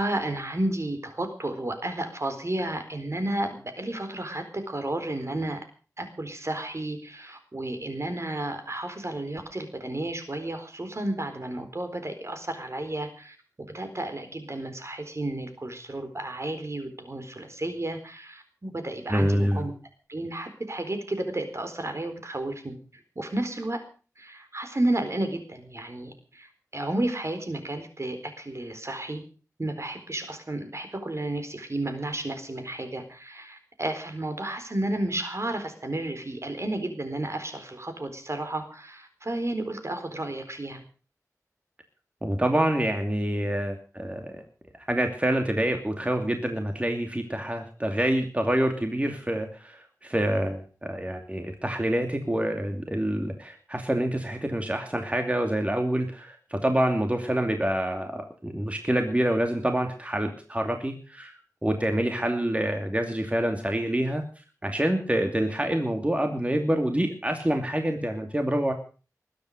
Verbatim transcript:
آه، أنا عندي توتر وقلق فظيع إن أنا بقى لي فترة خدت قرار إن أنا آكل صحّي، وإن أنا أحافظ على لياقتي البدنية شوية، خصوصًا بعد ما الموضوع بدأ يأثّر عليَّ، وبدأت أقلق جدًا من صحتي، إن الكوليسترول بقى عالي والدهون الثلاثية، وبدأ يبقى عندي إمم، مقاومة أنسولين، حبّة حاجات كده بدأت تأثّر عليَّ وبتخوّفني، وفي نفس الوقت حاسة إن أنا قلقانة جدًا، يعني عمري في حياتي ما كلت أكل صحّي، ما باحبش أصلًا باحب آكل اللي أنا نِفْسي فيه، ما امنعش نَفْسي من حاجة، آآ فالموضوع حاسة إن أنا مش هاعرف أستمر فيه، قلقانة جدًا إن أنا أفشل في الخطوة دي الصراحة، فيعني قُلت آخُد رأيك فيها. وطبعًا يعني آآ حاجة فعلًا تضايق وتخوّف جدًا لمّا تلاقي في تح تغي تغيُّر كبير في في آآ يعني تحليلاتِك وال ال حاسة إن أنتِ صحتِك مش أحسن حاجة وزي الأول، فطبعًا الموضوع فعلًا بيبقى مشكلة كبيرة ولازم طبعًا تتحل تتحرّكي وتعملي حل جذري فعلًا سريع ليها، عشان ت تلحقي الموضوع قبل ما يكبر، ودي أسلم حاجة أنتِ عملتيها برافو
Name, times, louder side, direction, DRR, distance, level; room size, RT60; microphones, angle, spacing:
voice 1, 0.0-5.6 6.0-19.7 20.1-22.8 23.2-23.8 24.2-29.2 29.6-40.8, right 1 dB, 45° right, 8 dB, 4.2 m, -32 dB
voice 2, 19.1-19.6 42.2-44.4 44.9-61.4 61.6-64.2 64.6-68.7, right 1 dB, 20° right, 5 dB, 2.7 m, -27 dB
21.0 x 9.6 x 6.6 m, 0.38 s
wide cardioid pair, 65°, 6 cm